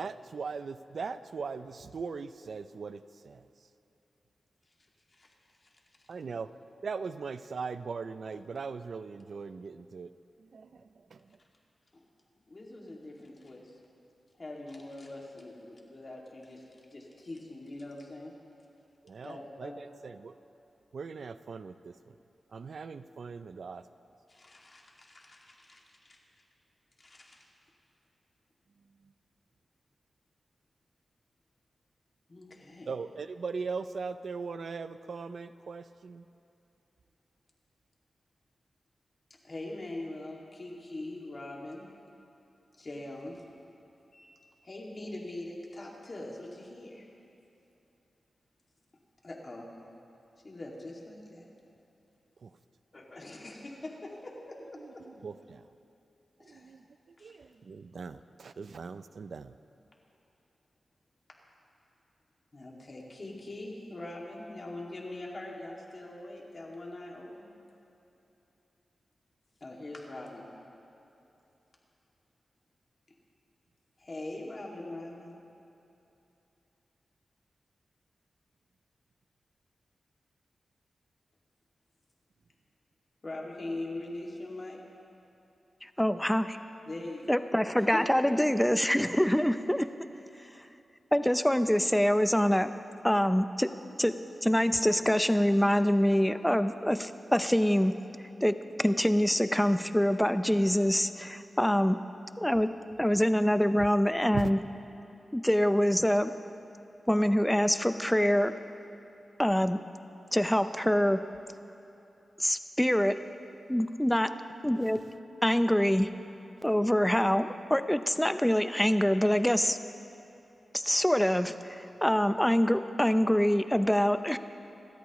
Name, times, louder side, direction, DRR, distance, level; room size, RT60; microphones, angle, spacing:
voice 1, 0.0-3.4 6.1-6.5 6.8-10.1 10.4-11.2 19.0-20.3 20.9-22.1 22.5-23.8 32.9-36.3 52.4-52.5 54.8-55.6 56.5-56.8 57.2-59.5 103.8-103.9 104.3-104.5 114.8-114.9, right 5 dB, 65° right, 12 dB, 0.4 m, -40 dB
voice 2, 12.5-13.8 14.4-18.3 19.2-19.8 24.3-26.2 27.0-27.4 32.3-32.9 39.4-41.9 42.8-43.5 44.1-44.3 44.6-47.1 49.2-49.7 50.4-51.5 52.9-55.0 56.4-56.7 57.2-57.4 62.5-67.5 69.6-70.5 74.0-75.4 83.2-84.8 86.9-87.3 87.8-88.5, left 2 dB, 35° left, -2 dB, 2.3 m, -42 dB
voice 3, 85.8-86.6 87.3-89.9 90.6-90.7 91.1-92.7 93.0-93.7 94.0-94.1 94.4-97.9 98.4-102.0 102.4-102.7 103.0-104.6 105.3-106.3 107.1-108.5 109.4-109.8 110.3-111.2 112.4-113.2 113.7-114.3 114.6-115.0 115.4-116.1 116.6-119.8 120.7-124.4, equal, 5° left, 10 dB, 0.5 m, -25 dB
28.0 x 13.0 x 3.1 m, 2.8 s
wide cardioid pair, 130°, 0 cm